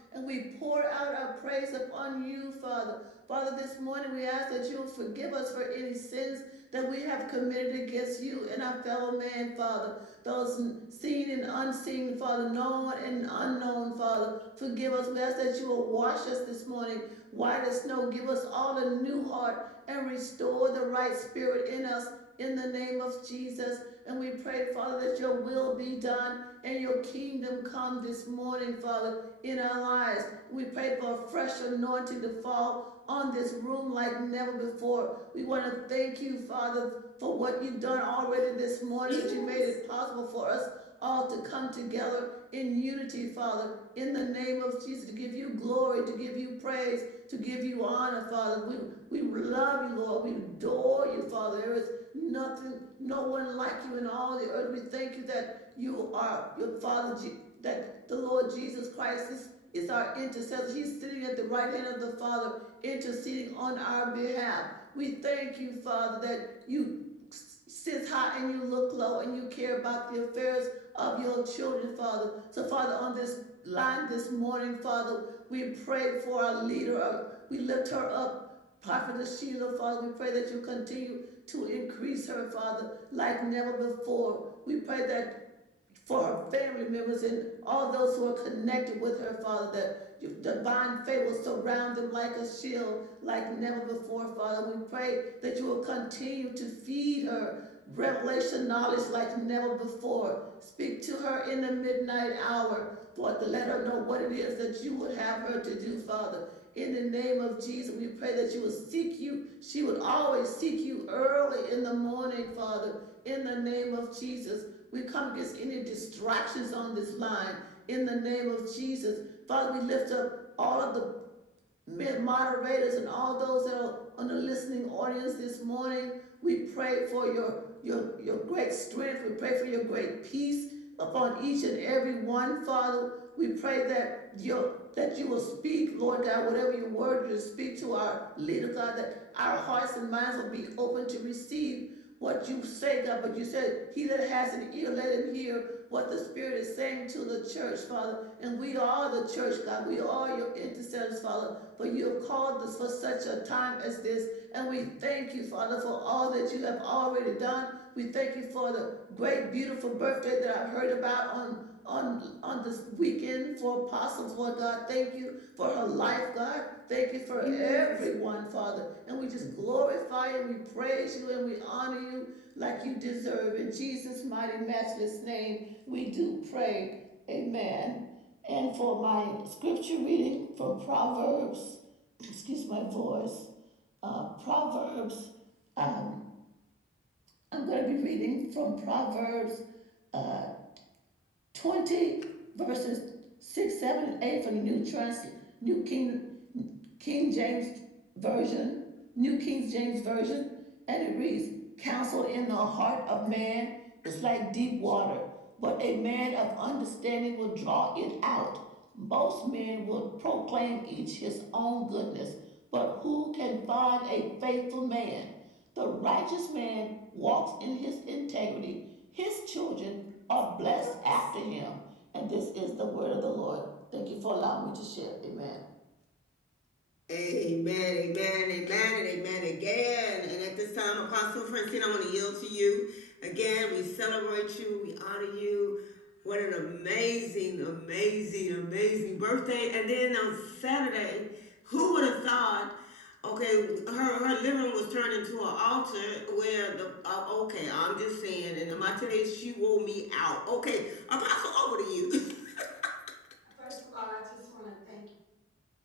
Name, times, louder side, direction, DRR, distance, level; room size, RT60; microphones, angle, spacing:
voice 1, 0.1-3.0 3.3-6.4 6.7-9.9 10.2-10.7 11.0-19.5 19.9-22.1 22.4-23.8 24.0-26.4 26.6-29.1 29.4-30.2 30.5-32.8 33.0-36.9 37.2-40.7 41.0-42.3 42.5-47.0 47.3-48.9 49.1-51.8 52.1-55.5 55.8-57.3 57.6-57.8 58.1-59.5 59.7-62.5 62.8-64.7 64.9-66.4 66.7-66.9 67.3-67.4 67.7-70.7 70.9-73.3 73.6-75.2 75.5-77.2 77.5-78.3 78.8-81.2 81.5-85.3 86.1-89.9 90.2-97.5 97.9-100.4 100.6-102.8 103.2-106.4 106.8-109.4 109.6-112.9 113.2-114.6 114.9-117.6 117.9-119.1 119.5-120.3 120.6-121.1 121.9-126.1 126.4-127.5 127.8-130.6 131.0-133.1 133.4-134.7 135.0-141.8 142.2-145.6 145.9-151.5 151.8-154.3 154.5-157.7 158.0-161.6 161.8-172.3 172.6-175.6 175.9-176.9 177.3-178.0 178.4-181.8 182.2-183.5 184.0-185.3 185.8-186.2 187.5-189.6 190.1-190.5 191.5-192.2 192.5-193.0 193.4-195.3 195.6-196.2 196.5-196.7 197.0-197.7 198.2-198.8 199.2-200.5 200.9-201.5 201.8-203.7 204.0-205.2 205.6-208.5 208.9-212.3 212.7-215.2 215.8-218.8 219.1-220.0 220.3-221.8 222.1-223.6 223.9-225.6, right 2 dB, 40° right, 2 dB, 0.3 m, -32 dB
voice 2, 39.1-39.6 167.4-168.0 227.1-235.7 236.2-252.9, left 3 dB, 40° left, 2 dB, 0.4 m, -31 dB
voice 3, 253.6-255.1, left 1 dB, 80° right, -6 dB, 1.4 m, -43 dB
3.2 x 2.5 x 2.6 m, 0.95 s
head